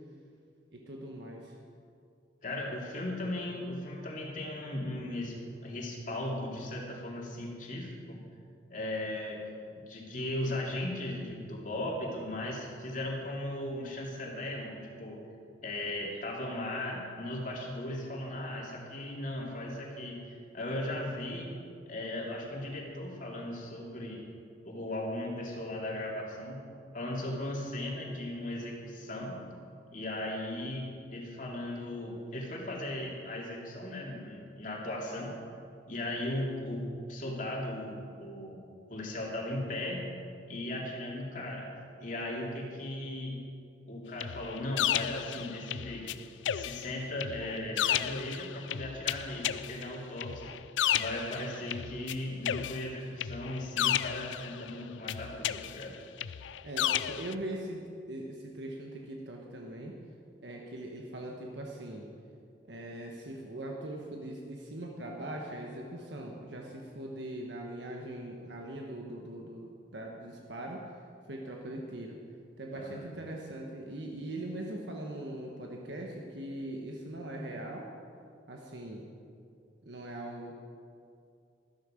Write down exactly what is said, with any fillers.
e tudo mais. Cara, o filme também, o filme também tem um, um res- respaldo, de certa forma, científico, é, de que os agentes de- do Bob e tudo mais fizeram como um chanceler, um, tipo, estavam lá nos bastidores falando, ah, isso aqui não, faz isso aqui. Aí eu já vi, é, eu acho que o diretor falando sobre, ou alguma pessoa lá da gravação, falando sobre uma cena de uma execução, e aí ele falando, ele foi fazer a execução, né, na atuação, e aí o, o soldado, o, o policial estava em pé e atirando no cara. E aí o que que o cara falou? Não, faz assim, desse jeito. Se senta, é, se ajoelha para poder atirar nele, porque na autópsia vai aparecer que não foi execução e sim o cara tentando matar a pessoa, tá ligado? É, eu vi esse, esse trecho no TikTok também, é que ele, ele fala tipo assim, é, se o ator for de, de cima para baixo, é execução. Já se for de, na linhagem, na linha do, do, do, do, da- do disparo, foi troca de tiro. Então é bastante interessante. E, e ele mesmo fala no, no podcast que isso não é real, assim, não é algo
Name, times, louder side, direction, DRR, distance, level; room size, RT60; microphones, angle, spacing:
voice 1, 0.7-1.6 56.6-60.0 60.4-62.1 62.7-71.0 71.3-72.2 72.6-77.9 78.5-79.1 79.8-80.6, right 1 dB, 75° right, 0 dB, 1.3 m, -41 dB
voice 2, 2.4-5.3 5.6-8.2 8.7-9.5 9.7-15.2 15.6-21.5 21.9-24.2 24.6-26.6 26.9-29.4 29.9-35.3 35.9-36.8 37.1-40.1 40.5-41.6 42.0-43.4 43.8-46.2 46.5-50.5 50.9-55.9 72.7-73.1, left 1 dB, 45° left, -2 dB, 2.6 m, -37 dB
sound 1, 44.2-46.2 46.5-52.1 52.5-54.7 55.1-57.3, left 10 dB, 85° left, 0.4 m, -33 dB
13.5 x 13.0 x 5.1 m, 2.4 s
head